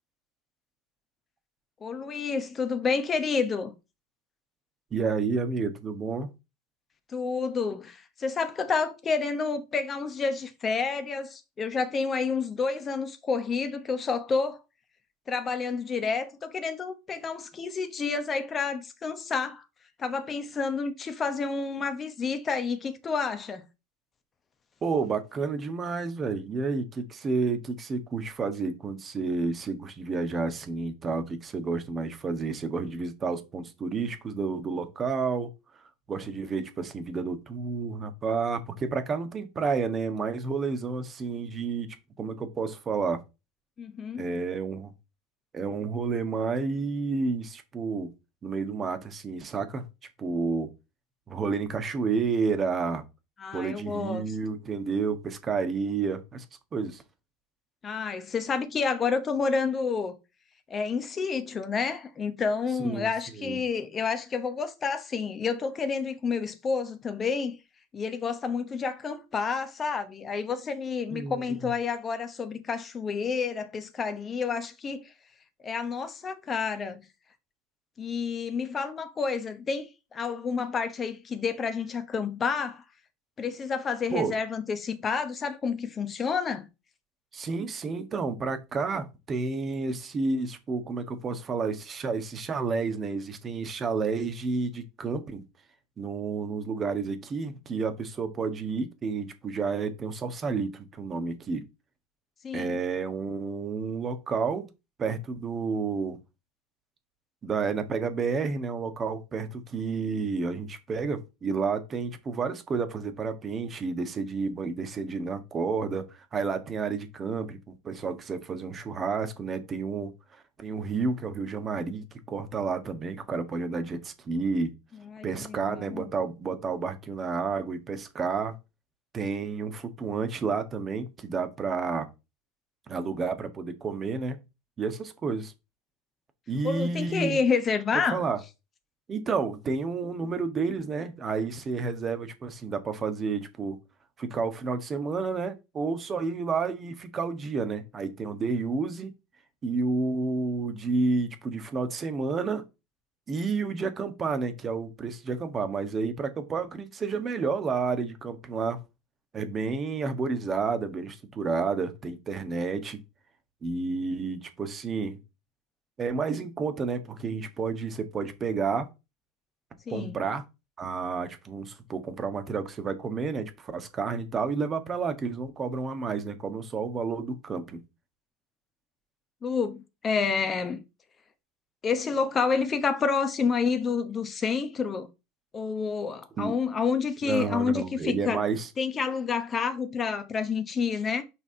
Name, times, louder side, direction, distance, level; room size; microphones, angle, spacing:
voice 1, 1.8-3.7 7.1-14.6 15.3-19.6 20.0-23.6 43.8-44.2 53.4-54.2 57.8-60.1 60.7-67.6 67.9-75.1 75.6-77.0 78.0-82.8 83.4-86.7 102.4-102.8 125.0-126.1 136.6-138.2 169.9-170.1 179.4-180.8 181.8-185.1 185.5-188.4 188.8-191.2, left 5 dB, 30° left, 1.0 m, -29 dB
voice 2, 4.9-6.3 24.8-35.5 36.1-41.9 42.2-43.2 44.2-44.9 45.5-48.1 48.4-49.8 50.2-50.7 51.3-53.0 53.5-56.4 56.7-57.0 62.8-63.0 63.4-63.6 71.1-71.4 84.1-84.3 87.3-95.4 96.0-101.6 102.5-104.7 105.0-106.2 107.4-116.0 116.3-124.7 125.2-128.5 129.1-132.1 132.9-134.4 134.8-135.5 136.5-137.4 138.1-138.4 139.1-143.8 144.2-149.1 149.6-152.6 153.3-158.8 159.3-163.0 163.6-165.2 166.0-168.9 169.9-170.4 170.8-177.8 186.4-186.5 187.2-188.7, right 4 dB, 30° right, 1.4 m, -30 dB
6.0 x 4.1 x 3.9 m
figure-of-eight pair, 75°, 0 cm